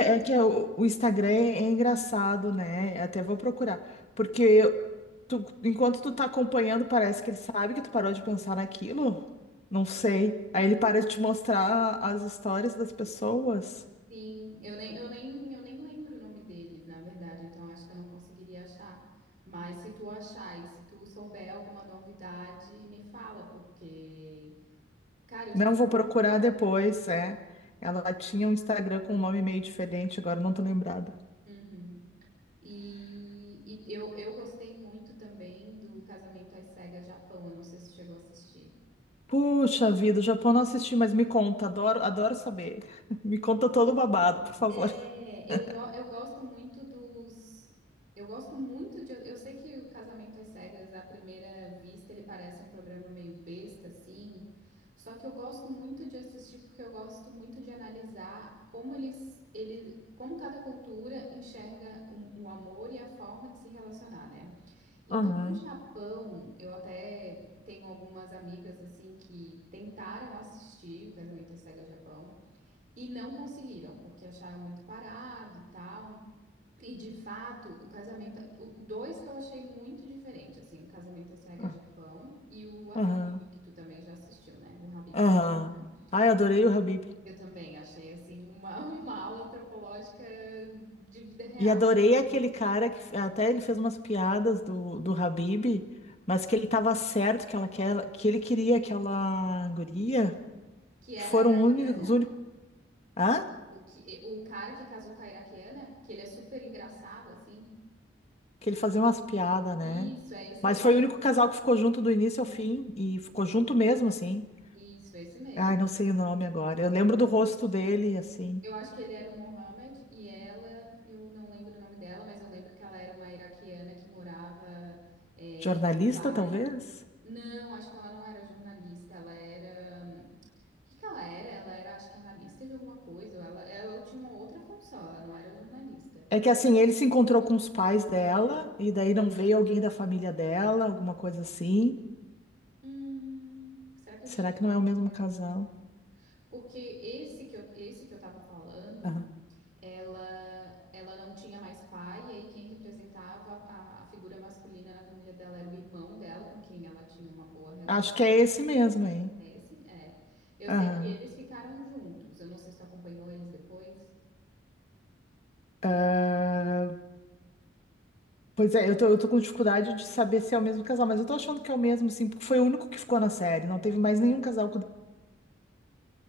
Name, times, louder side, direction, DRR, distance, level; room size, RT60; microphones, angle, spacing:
voice 1, 0.0-3.8 4.2-4.8 5.3-9.2 9.7-13.7 25.5-27.4 27.8-31.1 39.3-44.9 45.5-45.6 65.1-65.6 81.6-81.8 83.0-83.4 85.1-85.8 86.1-87.0 91.6-95.8 96.3-100.4 101.3-102.3 103.2-103.4 108.6-110.1 110.6-114.4 115.6-118.6 125.6-126.8 136.3-142.0 144.4-145.7 149.0-149.2 157.9-159.3 160.7-161.2 165.8-167.0 168.6-174.8, left 1 dB, 35° left, 6 dB, 2.0 m, -26 dB
voice 2, 14.1-19.0 19.5-24.6 25.3-25.7 26.1-26.8 31.4-32.0 32.6-38.7 44.7-47.7 48.2-54.5 55.0-59.2 59.5-72.3 73.0-76.2 76.8-83.1 83.6-85.2 85.7-85.8 87.2-91.8 101.0-102.2 103.7-107.7 109.8-110.8 114.7-115.8 118.6-125.0 125.4-125.8 126.1-126.6 127.2-130.3 130.9-136.3 142.8-144.8 145.1-145.6 146.2-149.2 149.8-158.5 159.4-164.1, right 1 dB, 45° right, 0 dB, 5.0 m, -44 dB
27.5 x 25.5 x 5.2 m, 1.1 s
head